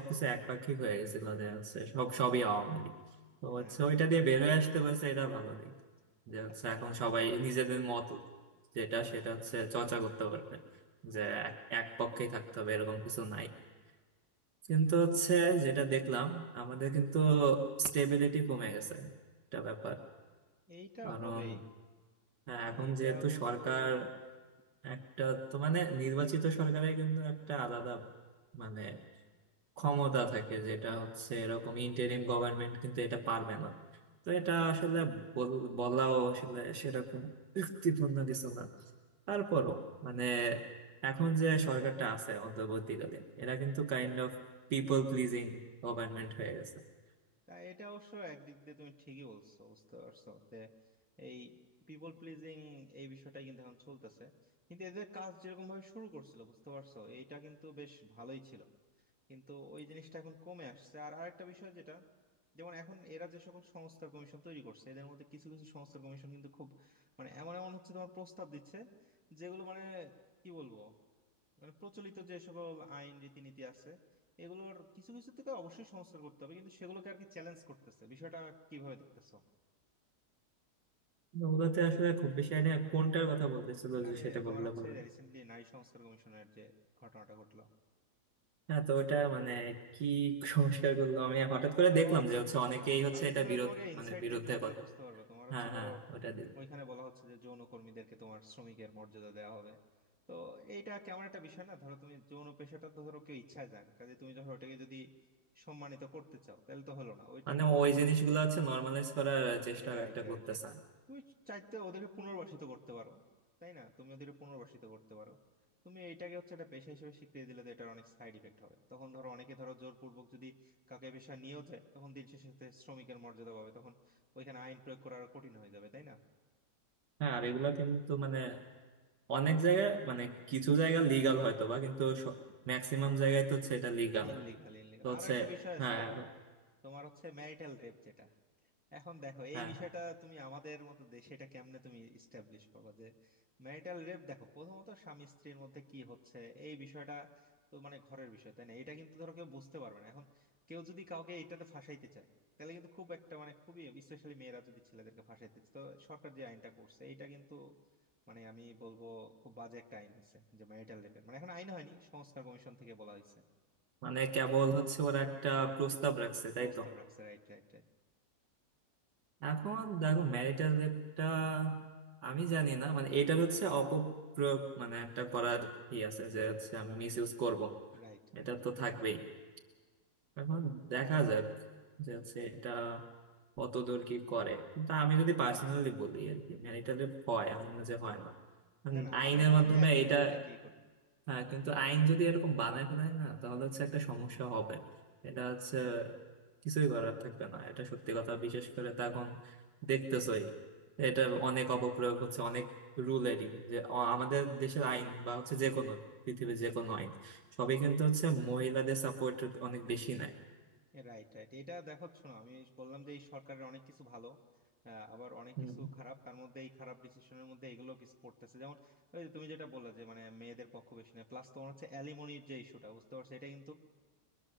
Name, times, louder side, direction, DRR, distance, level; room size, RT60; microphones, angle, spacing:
voice 1, 0.0-2.9 3.4-5.7 6.3-8.2 8.7-10.6 11.0-13.5 14.7-19.1 19.5-20.0 21.0-21.6 22.5-24.1 24.8-28.1 28.5-29.0 29.8-33.7 34.3-38.7 39.3-40.6 41.0-44.4 44.7-46.7 81.3-84.9 88.7-94.7 95.5-95.9 96.2-96.5 107.5-110.7 127.2-128.6 129.3-132.3 132.7-134.4 135.0-135.5 135.8-136.2 139.5-139.7 164.0-166.9 169.4-171.8 172.2-177.8 178.3-179.2 180.4-181.5 182.0-183.0 183.6-188.3 188.8-190.4 191.3-194.8 195.2-196.1 196.6-199.6 199.8-200.5 201.0-202.7 203.0-206.0 206.3-210.3 215.6-215.9, right 5 dB, 85° right, 4 dB, 1.7 m, -33 dB
voice 2, 3.5-3.8 20.7-21.7 22.7-24.0 47.5-50.7 51.2-51.6 51.9-54.3 54.7-58.7 59.3-62.0 62.5-68.9 69.3-70.1 70.4-70.9 71.6-74.0 74.4-79.4 84.0-86.7 87.0-87.7 91.6-92.2 92.6-96.0 96.5-99.8 100.3-105.1 105.5-107.9 109.8-110.6 111.1-113.2 113.6-115.4 115.8-120.6 120.9-126.2 134.2-136.2 136.8-138.3 138.9-147.3 147.7-152.3 152.6-157.7 158.3-163.4 166.6-167.8 177.9-178.2 188.9-190.9 210.9-214.4 214.8-223.7, left 1 dB, 5° right, 2 dB, 1.0 m, -50 dB
24.0 x 21.5 x 6.4 m, 1.4 s
omnidirectional pair, 1.8 m